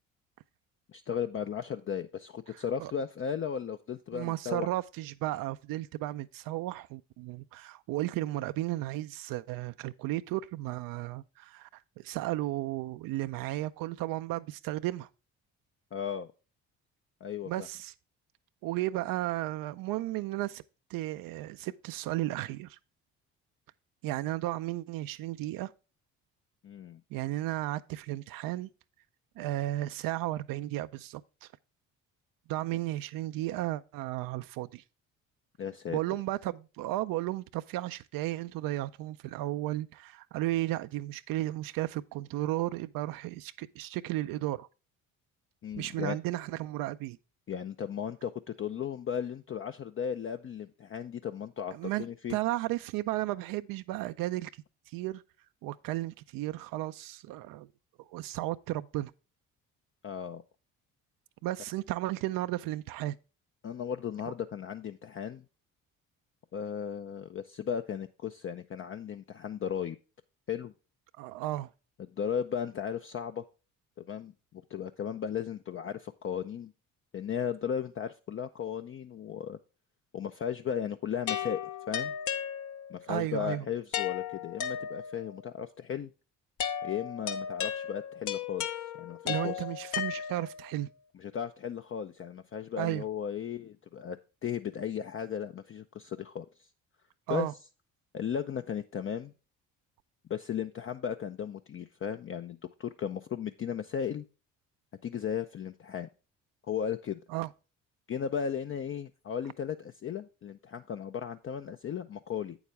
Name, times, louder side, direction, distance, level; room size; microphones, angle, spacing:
voice 1, 0.9-4.7 15.9-16.3 17.2-17.7 26.6-27.0 35.6-36.0 45.6-46.2 47.5-52.4 60.0-60.4 63.6-65.4 66.5-70.0 70.5-70.7 72.0-73.4 74.0-76.7 77.1-79.6 80.1-81.6 81.9-82.2 82.9-86.1 86.8-89.6 91.1-94.2 94.4-96.5 97.3-97.5 98.1-99.3 100.3-104.3 105.0-106.1 106.6-107.2 108.1-112.6, left 8 dB, 35° left, 0.5 m, -36 dB
voice 2, 2.5-2.9 4.1-15.1 17.5-17.9 18.6-20.6 20.9-22.8 24.0-25.7 27.1-28.7 29.4-31.5 32.5-34.8 35.9-44.7 45.8-47.2 51.7-54.5 54.9-55.2 55.6-57.7 58.1-59.1 61.4-63.2 71.2-71.7 83.1-83.6 89.2-90.9 92.8-93.0 97.3-97.5 107.3-107.5, right 16 dB, 65° right, 0.5 m, -34 dB
sound 1, 81.3-83.1 83.9-85.4 86.6-90.7, left 8 dB, 55° left, 0.9 m, -35 dB
8.2 x 7.2 x 3.4 m
hypercardioid pair, 60°, 37 cm